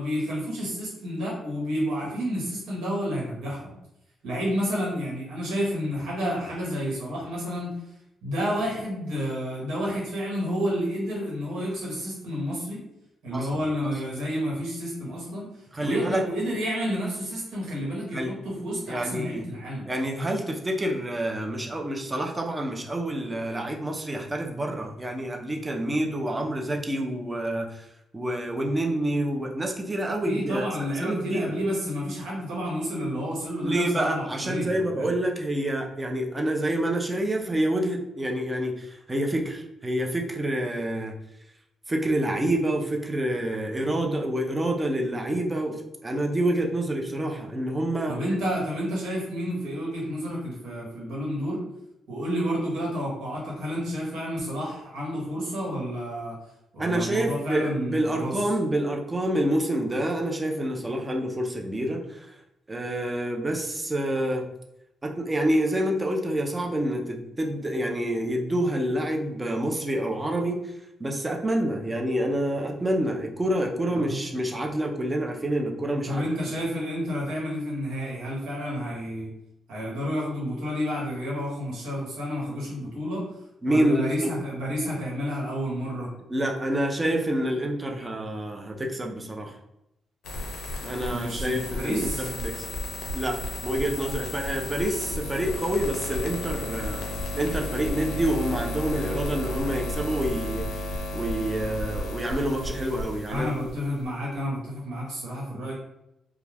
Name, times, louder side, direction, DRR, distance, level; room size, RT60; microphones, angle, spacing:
voice 1, 0.0-3.7 4.2-7.7 8.2-12.8 13.2-15.5 15.8-19.9 30.2-35.1 48.1-51.6 52.1-56.3 56.7-58.4 73.9-74.2 76.0-79.3 79.7-83.2 83.6-86.1 91.1-92.3 103.3-105.7, equal, 80° right, -5 dB, 1.3 m, -30 dB
voice 2, 13.3-13.9 15.7-16.2 18.1-18.4 18.9-19.5 19.8-27.9 28.1-31.5 33.6-41.1 41.9-48.2 56.8-62.3 62.7-64.5 65.0-70.6 71.0-76.2 83.6-84.3 86.3-89.5 90.8-92.7 93.1-97.1 97.3-100.8 101.1-103.5, right 1 dB, 25° right, 1 dB, 0.6 m, -27 dB
sound 1, 90.2-104.0, left 1 dB, 85° left, 0.5 m, -33 dB
2.3 x 2.3 x 3.3 m, 0.85 s
cardioid pair, 70°, 0 cm